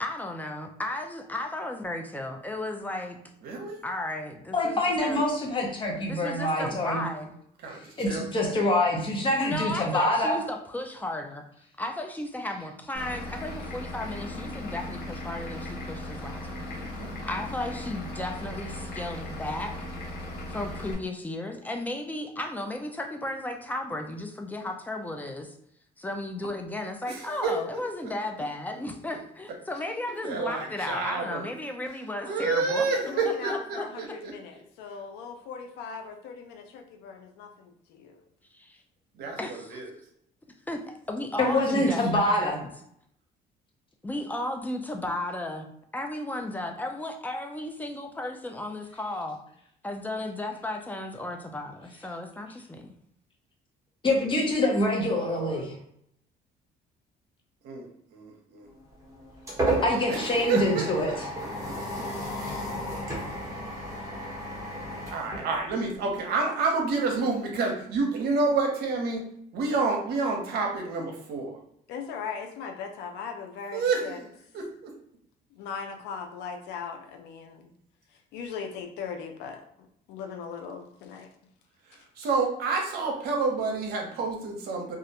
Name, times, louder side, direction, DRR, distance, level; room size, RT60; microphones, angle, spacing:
voice 1, 0.0-3.2 3.8-5.2 6.1-7.4 9.4-11.4 11.8-16.7 17.2-19.7 20.5-25.5 26.0-32.9 33.5-34.2 38.5-38.8 39.4-39.8 40.7-40.8 41.1-42.7 44.0-45.7 45.9-49.4 49.8-52.9, left 1 dB, 10° left, 3 dB, 0.3 m, -34 dB
voice 2, 3.4-3.8 7.6-8.3 17.0-17.3 27.1-27.6 30.2-31.5 32.2-34.3 39.1-39.9 41.4-42.0 54.6-54.7 55.0-55.7 57.6-57.8 58.1-58.7 60.1-61.5 65.1-69.2 69.5-71.6 73.7-74.3 74.5-74.9 81.9-85.0, right 4 dB, 70° right, 1 dB, 0.7 m, -29 dB
voice 3, 4.5-7.0 8.0-10.4 41.4-42.6 54.0-55.7 59.8-61.1, left 1 dB, 30° left, 0 dB, 0.7 m, -25 dB
Vehicle / Engine, 12.9-20.9, left 1 dB, 70° left, 0.8 m, -37 dB
voice 4, 32.2-38.2 71.9-74.2 75.5-77.7 78.3-81.3, left 6 dB, 90° left, 5 dB, 0.4 m, -39 dB
sound 1, 58.7-66.2, right 1 dB, 20° right, 0.9 m, -33 dB
2.4 x 2.1 x 2.8 m, 0.71 s
cardioid pair, 110°, 17 cm